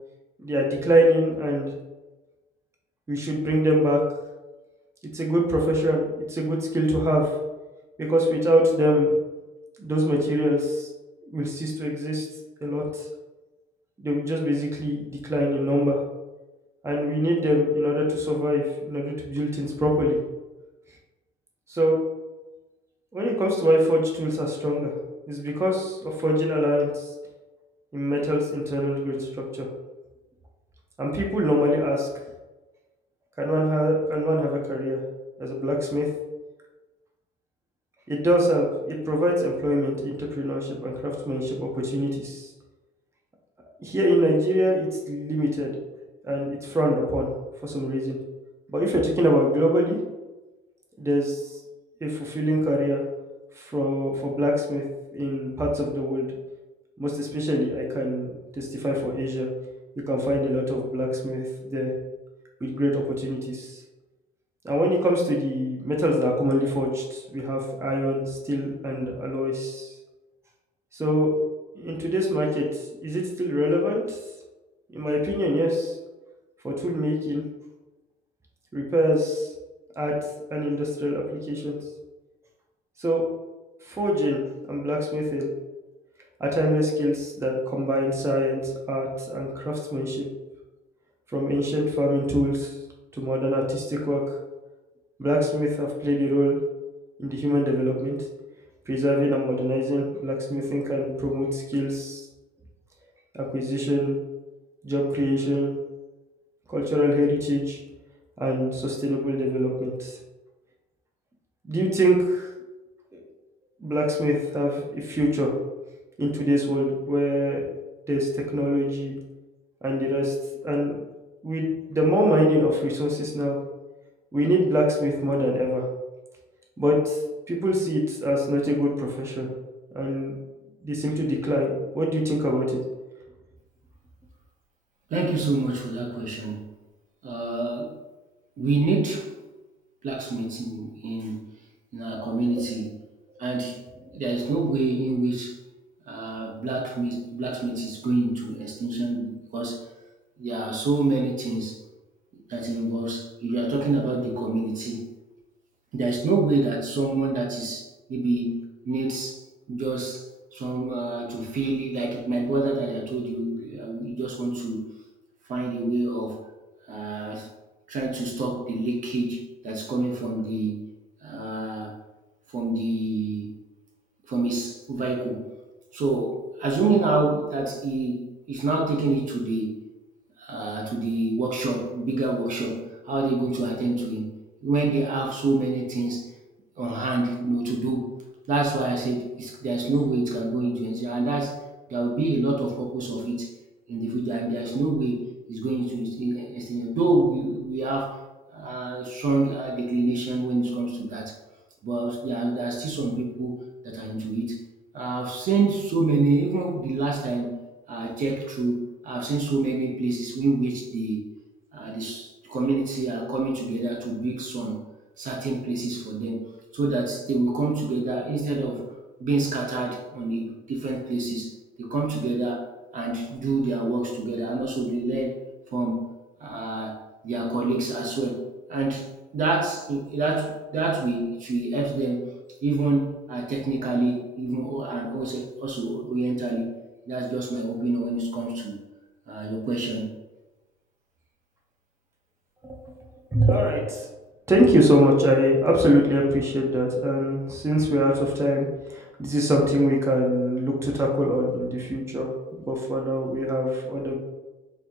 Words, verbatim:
They are declining, and we should bring them back. It's a good profession, it's a good skill to have, because without them, those materials will cease to exist a lot. They will just basically decline in number. And we need them in order to survive, in order to build things properly. So, when it comes to why forged tools are stronger, it's because of forging alliance in metal's internal grid structure. And people normally ask, can one have, can one have a career as a blacksmith? It does have, it provides employment, entrepreneurship, and craftsmanship opportunities. Here in Nigeria, it's limited and it's frowned upon for some reason. But if you're talking about globally, there's a fulfilling career for, for blacksmith in parts of the world. Most especially, I can testify for Asia. You can find a lot of blacksmiths there with great opportunities. And when it comes to the metals that are commonly forged, we have iron, steel, and alloys. So in today's market, is it still relevant? In my opinion, yes. For tool making, repairs, art, and industrial applications. So forging and blacksmithing are timeless skills that combine science, art, and craftsmanship. From ancient farming tools to modern artistic work, blacksmiths have played a role in the human development. Preserving and modernizing blacksmithing can promote skills acquisition, job creation, cultural heritage, and sustainable development. Do you think blacksmiths have a future in today's world where there's technology and the rest? And with the more mining of resources now, we need blacksmiths more than ever. But people see it as not a good profession and they seem to decline. What do you think about it? Thank you so much for that question. Uh, we need blacksmiths in, in, in our community, and there is no way in which uh, blacksmith, blacksmith is going to extinction, because there are so many things that involves. If you are talking about the community, there's no way that someone that is maybe needs just some uh, to feel like my brother that I told you, uh, we just want to find a way of uh, trying to stop the leakage that's coming from the uh, from the from his vehicle. So assuming now that he is now taking it to the uh, to the workshop, bigger workshop, how are they going to attend to him when they have so many things on hand, you know, to do? That's why I said it's, there's no way it can go into it, and that's there will be a lot of purpose of it in the future, and there's no way it's going to extend. Though we, we have uh, strong uh, declination when it comes to that, but there are, there are still some people that are into it. I've seen so many, even the last time I checked through, I've seen so many places in which the uh, this community are coming together to build some certain places for them, so that they will come together instead of being scattered on the different places. They come together and do their works together, and also they learn from uh, their colleagues as well. And that's that that way it will help them even uh, technically, even o- and also also orientally. That's just my opinion when it comes to uh, your question. All right. Thank you so much. I absolutely appreciate that. And since we're out of time, this is something we can look to tackle on in the future. But for now, we have other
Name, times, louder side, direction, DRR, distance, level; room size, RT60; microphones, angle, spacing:
voice 1, 0.4-1.7 3.1-4.0 5.1-7.3 8.0-9.1 9.8-10.9 11.2-12.2 12.6-13.1 14.0-16.0 16.8-20.2 21.7-22.0 23.1-24.9 25.3-27.1 27.9-29.3 29.5-29.7 31.0-32.1 33.4-35.0 35.4-36.1 38.1-42.5 43.8-45.8 46.2-47.3 47.6-48.2 48.7-50.0 51.0-51.4 52.0-53.0 53.6-54.8 55.1-56.3 57.0-58.3 58.5-59.5 60.1-61.9 62.6-63.8 64.6-69.9 70.9-71.3 71.7-74.2 74.9-76.0 76.6-77.4 78.7-79.5 80.0-80.1 80.5-81.7 83.0-83.2 83.9-84.4 84.7-85.5 86.4-90.3 91.3-92.7 93.1-94.4 95.2-96.6 97.2-98.2 98.9-102.2 103.3-104.2 104.8-105.7 106.7-107.8 108.4-110.2 111.6-112.5 113.1-113.2 113.8-115.5 116.2-117.6 118.1-119.1 119.8-120.3 120.6-120.9 121.4-123.6 124.3-125.9 126.8-127.2 127.5-129.5 129.9-130.3 130.8-132.8 243.3-244.1 244.5-252.3 252.6-254.1, equal, 15° right, -1 dB, 0.8 m, -24 dB
voice 2, 135.1-136.7 137.2-138.0 138.6-139.4 140.0-141.5 141.9-143.0 143.4-143.8 144.1-145.6 146.1-149.8 150.4-151.8 152.3-155.0 155.9-164.9 165.5-166.5 166.9-167.5 167.9-170.8 171.2-171.9 172.5-173.5 174.3-175.5 175.9-179.7 180.4-184.3 184.6-186.3 186.8-188.1 188.5-191.6 191.9-193.5 193.9-195.2 195.5-198.2 198.5-201.3 201.8-203.5 203.8-204.6 204.9-207.6 207.9-211.3 211.7-214.8 215.2-218.9 219.2-222.7 222.9-225.4 225.7-226.1 226.4-227.0 227.2-232.3 232.6-236.8 237.1-238.8 239.3-240.1, right 3 dB, 50° right, 0 dB, 0.7 m, -27 dB
4.0 x 2.9 x 2.7 m, 1.1 s
cardioid pair, 110°, 17 cm